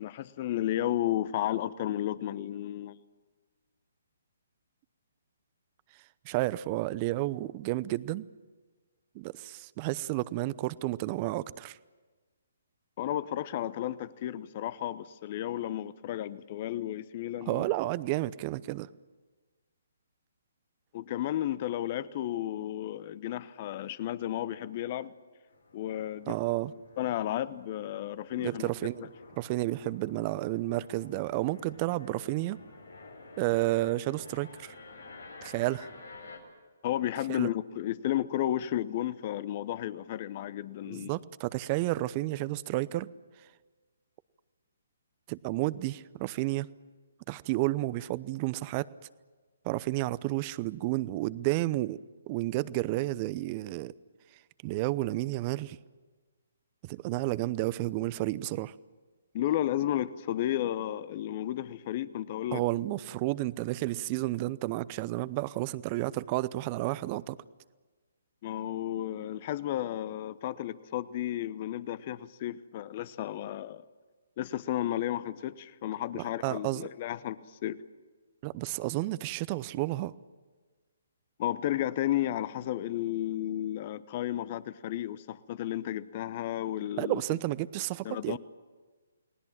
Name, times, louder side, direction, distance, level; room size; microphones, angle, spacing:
voice 1, 0.0-3.0 13.0-17.7 20.9-25.1 25.7-26.3 27.0-28.7 36.8-41.1 59.3-62.6 68.4-73.8 74.4-77.8 81.4-87.2 88.0-88.4, left 12 dB, 40° left, 1.0 m, -33 dB
voice 2, 6.2-8.3 9.1-11.8 17.5-18.9 26.3-26.7 28.4-29.1 29.4-32.6 33.4-34.8 35.4-35.9 37.3-37.5 40.9-43.1 45.3-46.7 47.3-48.9 49.6-52.0 52.3-53.9 54.6-55.8 56.8-58.7 62.5-67.4 76.1-76.9 78.4-80.1 87.0-88.4, right 18 dB, 30° right, 0.7 m, -31 dB
sound 1, 25.5-36.4, left 3 dB, 80° left, 4.9 m, -51 dB
29.5 x 19.5 x 7.5 m
figure-of-eight pair, 135°, 0 cm